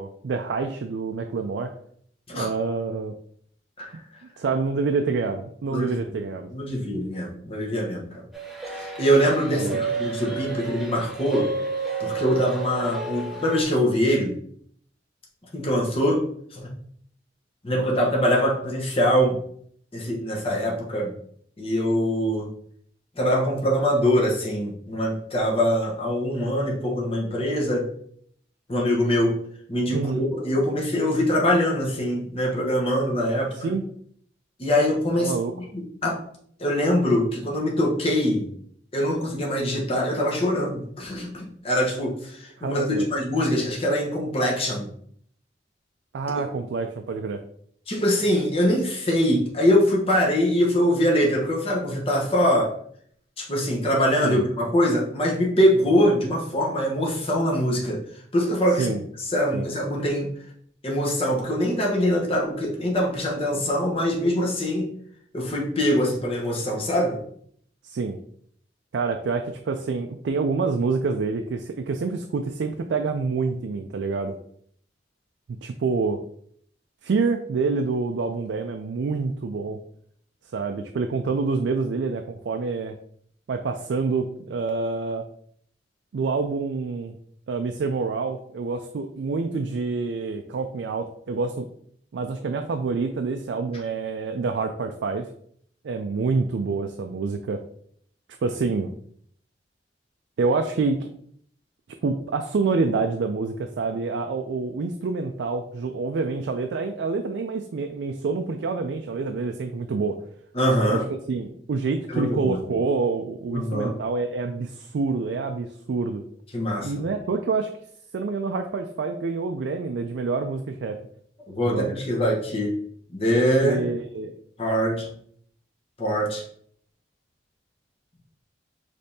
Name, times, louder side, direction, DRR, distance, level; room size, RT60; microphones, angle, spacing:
voice 1, 0.0-1.7 2.3-3.1 4.4-6.5 9.5-9.8 29.9-30.3 33.5-33.8 35.2-35.5 42.6-43.1 46.1-47.4 54.2-54.5 58.8-59.0 59.5-59.7 67.8-68.2 68.9-74.4 75.6-76.2 77.0-79.8 80.5-83.0 83.5-85.2 86.1-87.1 87.5-91.6 92.1-95.3 95.8-97.6 98.4-98.9 100.4-101.1 102.0-110.2 110.9-111.0 111.3-116.2 116.8-117.7 118.1-121.0 121.6-121.9 123.6-124.3, right 4 dB, 70° right, 5 dB, 0.3 m, -27 dB
voice 2, 6.5-8.0 8.7-11.5 12.0-14.4 15.5-16.2 16.5-16.7 17.6-19.4 19.9-21.1 21.6-22.5 23.2-27.9 28.7-29.4 29.7-33.5 34.6-36.2 36.6-38.5 38.9-44.9 47.9-52.7 53.4-58.0 58.3-58.9 59.3-60.3 60.8-64.9 65.3-67.2 110.5-111.0 112.1-112.6 113.5-113.9 116.5-116.9 121.5-122.7 123.1-123.8 124.6-125.1 126.0-126.4, equal, 30° left, -2 dB, 1.0 m, -23 dB
sound 1, 8.3-13.6, right 4 dB, ahead, 0.7 m, -31 dB
5.1 x 3.3 x 2.7 m, 0.64 s
head